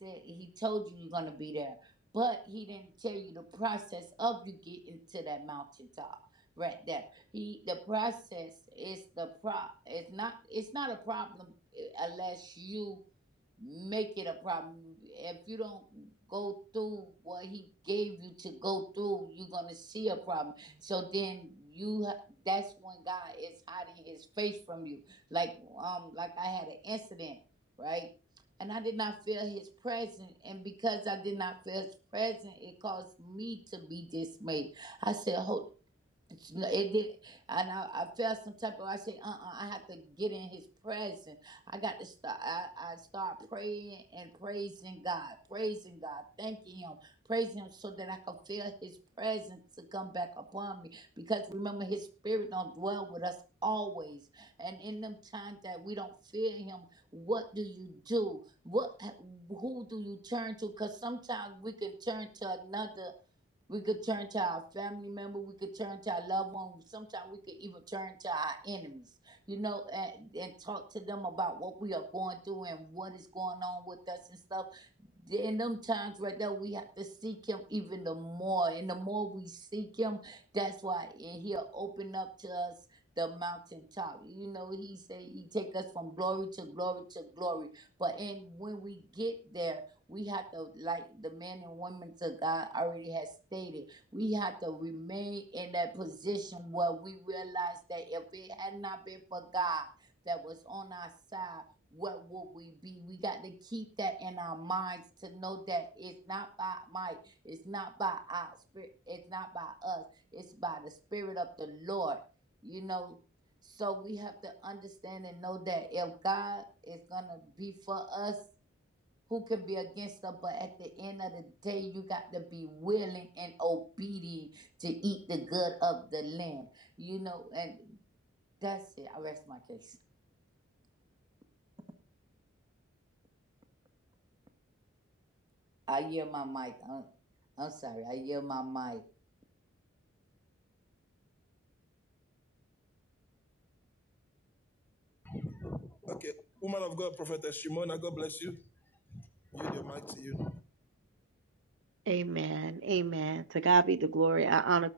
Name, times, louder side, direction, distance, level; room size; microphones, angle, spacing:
voice 1, 0.0-6.2 6.6-13.0 13.6-22.2 22.5-27.4 27.8-28.1 28.6-31.9 32.1-35.6 36.4-53.4 53.6-56.9 57.1-58.4 58.7-63.1 63.7-74.9 75.3-82.8 83.2-89.8 90.1-99.9 100.3-101.6 101.9-110.0 110.3-112.2 112.6-113.2 113.6-118.4 119.3-128.0 128.6-130.0 135.9-137.1 137.6-139.0, right 2 dB, 20° right, 1.6 m, -38 dB
voice 2, 145.3-148.6 149.1-149.2 149.5-150.6, left 1 dB, 10° left, 0.7 m, -39 dB
voice 3, 152.1-154.9, right 4 dB, 65° right, 0.6 m, -28 dB
19.5 x 12.0 x 2.6 m
head